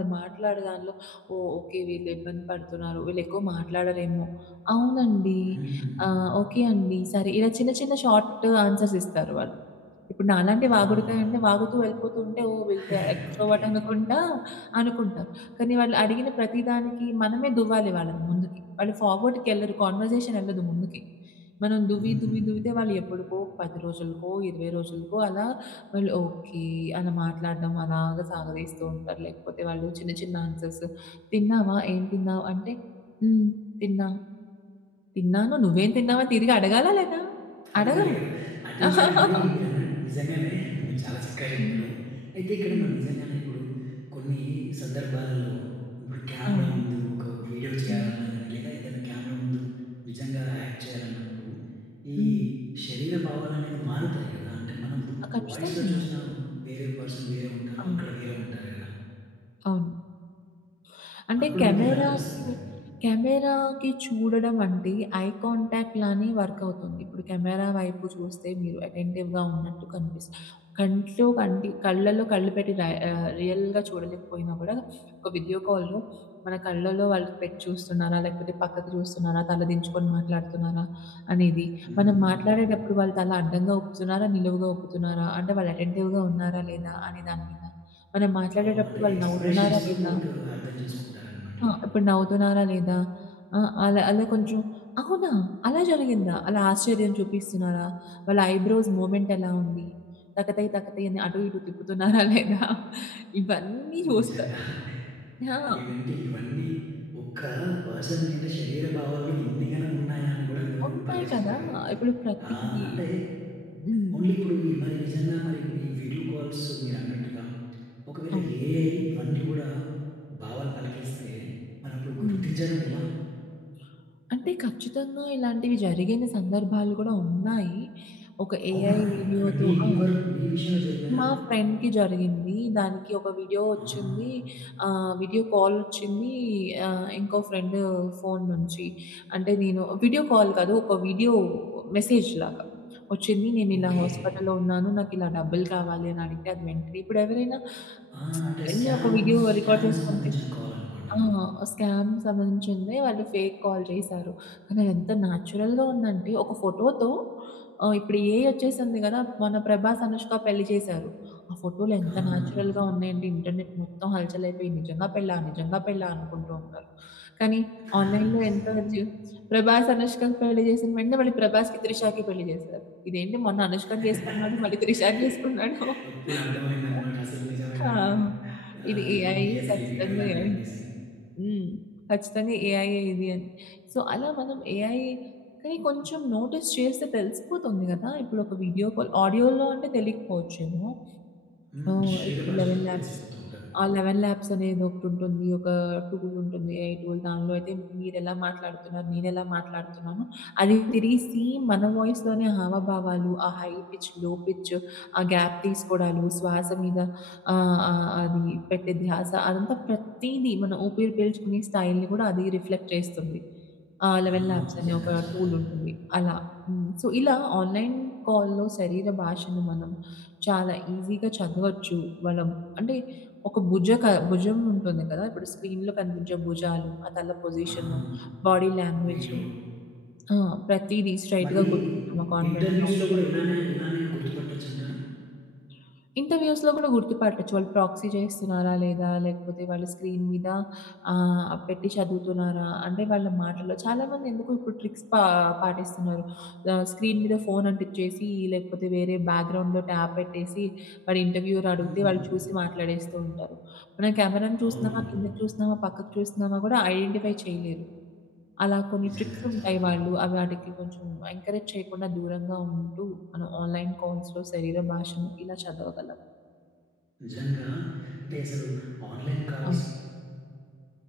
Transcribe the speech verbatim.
మాట్లాడే దానిలో ఓహ్! ఓకే. వీళ్ళు ఇబ్బంది పడుతున్నారు. వీళ్ళు ఎక్కువ మాట్లాడరేమో అవునండి. ఆహ్, ఓకే అండి. సరే ఇలా చిన్న చిన్న షార్ట్ ఆన్సర్స్ ఇస్తారు వాళ్ళు. ఇప్పుడు నాలాంటి వాగుడుకాయ అంటే వాగుతూ వెళ్ళిపోతూ ఉంటే ఓహ్! వీళ్ళతో ఎక్స్‌ట్రోవర్ట్ అనుకుంటా అనుకుంటారు. కానీ వాళ్ళు అడిగిన ప్రతి దానికి మనమే దువ్వాలి వాళ్ళని ముందుకి. వాళ్ళు ఫార్వర్డ్‌కెళ్లరు. కన్వర్జేషన్ ఎళ్ళదు ముందుకి. మనం దువ్వి, దువ్వి, దువ్వితే వాళ్ళు ఎప్పటికో పది రోజులకో, ఇరవై రోజులకో అలా వాళ్ళు ఓకే. అని మాట్లాడడం అలాగా సాగదీస్తూ ఉంటారు. లేకపోతే వాళ్ళు చిన్న చిన్న ఆన్సర్స్ తిన్నావా? ఏం తిన్నావు? అంటే హ్మ్. తిన్నా. తిన్నాను. నువ్వేం తిన్నావని తిరిగి అడగాలా లేదా? అదే అడగరు. కదా! అంటే ఇక్కడండి ఆహ్, నిజంగానే మీరు చాలా చక్కగా హ్మ్. చెప్పారు. అయితే ఇక్కడ మనం హ్మ్. నిజంగానే ఇప్పుడు కొన్ని సందర్భాలలో ఇప్పుడు కెమెరా అవును. ముందు ఒక వీడియో హ్మ్. చేయాలన్నా గాని, లేదా ఏదైనా కెమెరా ముందు నిజంగా యాక్ట్ చేయాలన్నప్పుడు, ఈ హ్మ్. శరీర భావాలనేవి మారుతాయి గదా! అంటే మనం ఆ! వాయిస్‌లో ఖచ్చితంగా చూసిన మారుతాయి. వేరే పర్సన్ వేరే ఉంటారు. అవును. అక్కడ వేరే ఉంటారు గదా! అవును. అంటే అప్పుడు మీకెలా కెమెరాకి, అనిపిస్తుంది? కెమెరాకి చూడడం అంటే ఐ కాంటాక్ట్ లానే వర్క్ అవుతుంది. ఇప్పుడు కెమెరా వైపు చూస్తే మీరు అటెంటివ్‌గా ఉన్నట్టు కనిపిస్తుంది. కంట్లో కంటి కళ్ళలో కళ్ళు పెట్టి ర ఆహ్, రియల్‌గా చూడలేకపోయినా కూడా ఒక వీడియో కాల్‌లో మన కళ్ళలో వాళ్ళు పెట్టి చూస్తున్నారా? లేకపోతే పక్కకి చూస్తున్నారా? తల దించుకొని మాట్లాడుతున్నారా? అనేది. మనం హ్మ్. మాట్లాడేటప్పుడు వాళ్ళు తల అడ్డంగా ఊపుతున్నారా? నిలువుగా ఊపుతున్నారా? అంటే వాళ్ళు అటెంటివ్‌గా ఉన్నారా? లేదా? అనే దాని మీద. మనం ఓహ్! మాట్లాడేటప్పుడు అంటే వాళ్ళు నవ్వుతున్నారా? ఎక్స్‌ప్రెషన్స్‌తో లేదా? మీకు అర్థం చేసుకుంటారనమాట. ఆ! ఇప్పుడు నవ్వుతున్నారా లేదా? ఆ! అలా అలా కొంచెం అవునా! అలా జరిగిందా? అలా ఆశ్చర్యం చూపిస్తున్నారా? వాళ్ళ ఐబ్రోస్ మూవ్‌మెంట్ ఎలా ఉంది? తకతై తకతై అని అటు ఇటు తిప్పుతున్నారా లేదా? ఇవన్నీ చూస్తారు. నిజంగా. ఆ! ఇవంటే ఇవన్నీ ఒక్క పర్సన్ మీద శరీర భావాలు ఇన్నిగనం ఉన్నాయా అని గూడా మీరు ఉంటాయి కదా! పరీక్షిస్తారు. ఇప్పుడు ప్రతి ఆహ్, అంటే హ్మ్. ఓన్లీ ఇప్పుడు ఈ మరి నిజంగా మరి ఈ వీడియో కాల్స్ మీరన్నట్టుగా ఒకవేళ అవును. ఏఐ ఇవన్నీ గూడా భావాలు పలికిస్తే మరప్పుడు హ్మ్. గుర్తించడం ఎలా? అంటే ఖచ్చితంగా ఇలాంటివి జరిగిన సందర్భాలు కూడా ఉన్నాయి. ఒక అవునా? ఏఐ అంటే వీడియోతో మీ ఆ! మీ వరకు మీ విషయంలో జరిగాయా? మా ఫ్రెండ్‌కి జరిగింది. దానికి ఒక వీడియో ఆ! వచ్చింది. ఆహ్, వీడియో కాల్ వచ్చింది. ఆహ్, ఇంకో ఫ్రెండ్ ఫోన్ నుంచి. అంటే నేను వీడియో కాల్ కాదు. ఒక వీడియో మెసేజ్ లాగా వచ్చింది. నేనిలా ఓకే. హాస్పిటల్‌లో ఉన్నాను. నాకిలా డబ్బులు కావాలి అని అడిగితే అది వెంటనే ఇప్పుడు ఎవరైనా ఆ! అంటే వెంటనే ఒక స్కామ్ వీడియో రికార్డ్ స్కామ్‌కి చేసి సంబంధించిన పంపిస్తే కాల్ అన్నమాట. ఆ! స్కామ్ సంబంధించిందే వాళ్ళు ఫేక్ కాల్ చేశారు. కానీ అదెంత న్యాచురల్‌గా ఉందంటే ఒక ఫోటోతో ఆహ్, ఇప్పుడు ఏఐ వచ్చేసింది గదా! మొన్న 'ప్రభాస్, అనుష్క' పెళ్లి చేశారు. ఆ ఫోటోలు ఎంత ఆ! న్యాచురల్‌గా ఉన్నాయంటే ఇంటర్నెట్ మొత్తం హల్చలైపోయి నిజంగా పెళ్ళా? నిజంగా పెళ్ళా? అనుకుంటూ ఉన్నారు. కానీ ఆన్‌లైన్‌లో ఎంత జు 'ప్రభాస్, అనుష్కకి' పెళ్లి చేసిన వెంటనే మళ్ళీ 'ప్రభాస్‌కి, త్రిషకి' పెళ్లి చేశారు. ఇదేంటి మొన్న 'అనుష్కని' చేసుకున్నాడు. మళ్ళీ 'త్రిషని' చేసుకున్నాడు. అప్పుడు అర్థమైందన్నమాట అసలు ఆ! నిజమేంటంటే ఇది ఆహ్, ఏఐ ఇవన్నీ అసలు ఏంటా ఖచ్చితంగా అని ఏఐ. జెప్పేసి. హ్మ్. ఖచ్చితంగా ఏఐయే ఇది అని. సో, అలా మనం ఏఐ కానీ కొంచెం నోటీస్ చేస్తే తెలిసిపోతుంది గదా! ఇప్పుడు ఒక వీడియో కాల్ ఆడియోలో అంటే తెలియకపోవచ్చేమో. హ్మ్. ఆహ్, శరీర ఇప్పుడు భాషతో 'లెవెన్ ల్యాబ్స్' తెలిసిపోతూ ఉంటది. ఆ 'లెవెన్ ల్యాబ్స్' అనేది ఒకటుంటుంది. ఒక టూల్ ఉంటుంది. AI tool. దానిలో అయితే మీరెలా మాట్లాడుతున్నారు, నేనెలా మాట్లాడుతున్నాను, అది తిరిగి సేమ్ మన వాయిస్‌లోనే హావభావాలు, ఆ హై పిచ్, లో పిచ్, ఆ గ్యాప్ తీసుకోవడాలు, శ్వాస మీద ఆహ్, ఆహ్, అది పెట్టే ధ్యాస అదంతా ప్రతీదీ మన ఊపిరి పీల్చుకునే స్టైల్‌ని కూడా అది రిఫ్లెక్ట్ చేస్తుంది. ఆ! ఆ! 'లెవెన్ ల్యాబ్స్' అనే ఒక నిజంగా అసలు. టూల్ ఉంటుంది. అలా. హ్మ్. సో, ఇలా ఆన్‌లైన్ కాల్‌లో శరీర భాషను మనం చాలా ఈజీగా చదవచ్చు. వాళ్ళ అంటే ఒక భుజ క భుజం ఉంటుంది కదా! ఇప్పుడు స్క్రీన్‌లో కనిపించే భుజాలు, ఆ తల ఆ! పొజిషను, బాడీ లాంగ్వేజు మీరు ఆ! ప్రతీదీ స్ట్రెయిట్‌గా మళ్ళీ కూర్చుంటామా? కాన్ఫిడెంట్‌గా ఇంటర్‌వ్యూస్‌లో గూడా ఉన్నామా? ఇలానే ఇలానే గుర్తుపట్టొచ్చంటారా? ఇంటర్‌వ్యూస్‌లో కూడా గుర్తుపట్టొచ్చు. వాళ్ళు ప్రాక్సీ చేస్తున్నారా లేదా? లేకపోతే వాళ్ళు స్క్రీన్ మీద ఆహ్, పెట్టి చదువుతున్నారా? అంటే వాళ్ళ మాటల్లో చాలామంది ఎందుకో ఇప్పుడు ట్రిక్స్ పా పాటిస్తున్నారు. ఆహ్, స్క్రీన్ మీద ఫోన్ అంటిచ్చేసి లేకపోతే వేరే బ్యాక్‌గ్రౌండ్‌లో ట్యాబ్ పెట్టేసి వాడు ఇంటర్‌వ్యూయర్ అడిగితే వాళ్ళు హ్మ్. చూసి మాట్లాడేస్తూ ఉంటారు. మనం కెమెరాని చూస్తున్నామా, అవును. కిందకి చూస్తున్నామా, పక్కకు చూస్తున్నామా కూడా ఐడెంటిఫై చేయలేరు. అలా కొన్ని నిజంగా ట్రిక్స్ ఉంటాయి నిజంగా. వాళ్ళు. అవి వాటికి కొంచెం ఎంకరేజ్ చేయకుండా దూరంగా ఉంటూ మనం ఆన్‌లైన్ కాల్స్‌లో శరీర భాషను ఇలా చదవగలం. నిజంగా అంటే అసలు ఆన్‌లైన్ కాల్స్ అవును.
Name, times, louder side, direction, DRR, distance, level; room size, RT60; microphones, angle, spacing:
voice 1, 0.0-4.3 4.7-5.6 6.0-9.5 10.2-18.5 18.8-21.0 21.6-32.8 33.2-34.2 35.2-37.3 37.7-38.2 38.8-39.5 41.6-41.9 42.7-43.0 46.4-46.8 47.9-48.1 52.2-52.5 55.3-56.1 57.8-58.1 59.6-60.0 60.9-62.2 62.4-62.6 63.0-74.8 75.2-76.0 76.4-87.7 88.1-90.2 91.6-93.1 93.5-94.7 95.0-99.9 100.4-104.5 105.4-105.8 110.8-113.0 113.8-114.3 118.3-118.5 122.2-122.6 124.3-129.9 131.1-142.5 143.1-148.0 148.7-150.2 151.1-161.1 161.5-169.1 169.5-176.0 176.3-176.4 176.9-177.0 177.8-180.6 181.4-181.8 182.1-185.2 185.6-190.9 191.9-193.0 193.7-213.4 214.0-223.0 223.4-228.0 228.4-229.4 230.3-231.8 232.1-232.7 236.2-257.9 258.6-266.2 269.6-269.8, left 3 dB, 35° left, 11 dB, 0.4 m, -26 dB
voice 2, 5.5-6.1 10.6-11.3 12.8-13.7 21.9-22.4 37.6-45.6 46.0-49.6 50.0-51.6 52.0-52.5 52.7-58.9 61.4-62.5 81.8-82.5 88.5-91.5 104.0-105.0 105.4-106.7 107.1-111.7 112.4-113.2 114.1-117.5 118.1-119.9 120.3-121.5 121.8-123.1 128.7-131.2 133.7-134.2 143.7-144.2 148.1-151.2 162.1-162.6 167.9-168.7 174.0-174.3 174.9-175.3 175.7-178.1 178.4-180.8 191.7-193.7 214.2-215.5 227.6-228.1 228.9-229.5 231.4-232.0 232.4-235.0 251.8-252.2 254.6-255.1 259.0-259.9 267.2-269.8, equal, 20° right, -9 dB, 2.4 m, -31 dB
17.0 x 17.0 x 2.9 m, 2.2 s
head